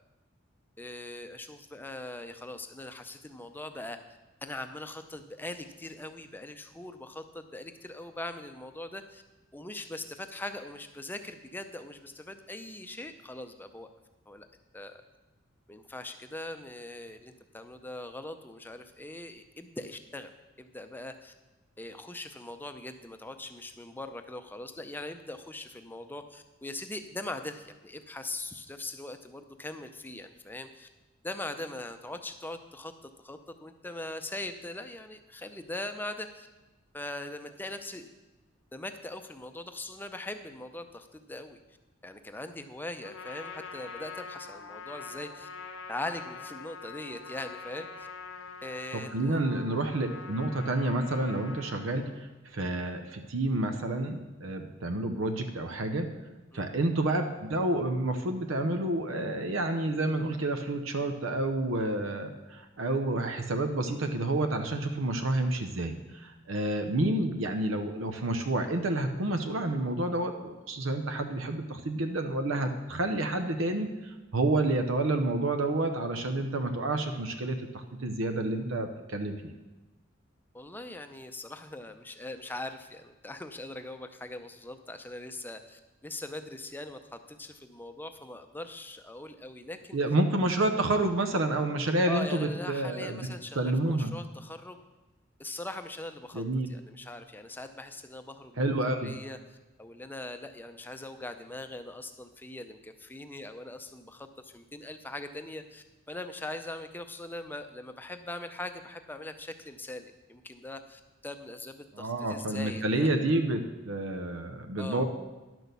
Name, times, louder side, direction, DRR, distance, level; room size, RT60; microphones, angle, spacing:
voice 1, 0.8-9.2 9.5-13.9 14.3-14.5 14.7-15.0 15.7-20.3 20.6-21.3 21.8-30.9 31.2-36.5 36.9-38.1 38.7-41.6 42.0-45.5 45.9-48.1 48.6-49.5 56.5-56.7 80.5-90.0 92.1-94.8 95.4-113.1 114.8-115.0, left 2 dB, 10° left, 8 dB, 0.6 m, -41 dB
Trumpet, 43.0-52.0, left 4 dB, 85° left, 0.8 m, -44 dB
voice 2, 49.1-56.1 56.5-79.3 89.9-93.2 93.6-94.1 96.3-96.7 98.6-99.1 111.9-115.0, right 2 dB, 85° right, 6 dB, 0.8 m, -29 dB
10.5 x 6.2 x 6.8 m, 1.1 s
head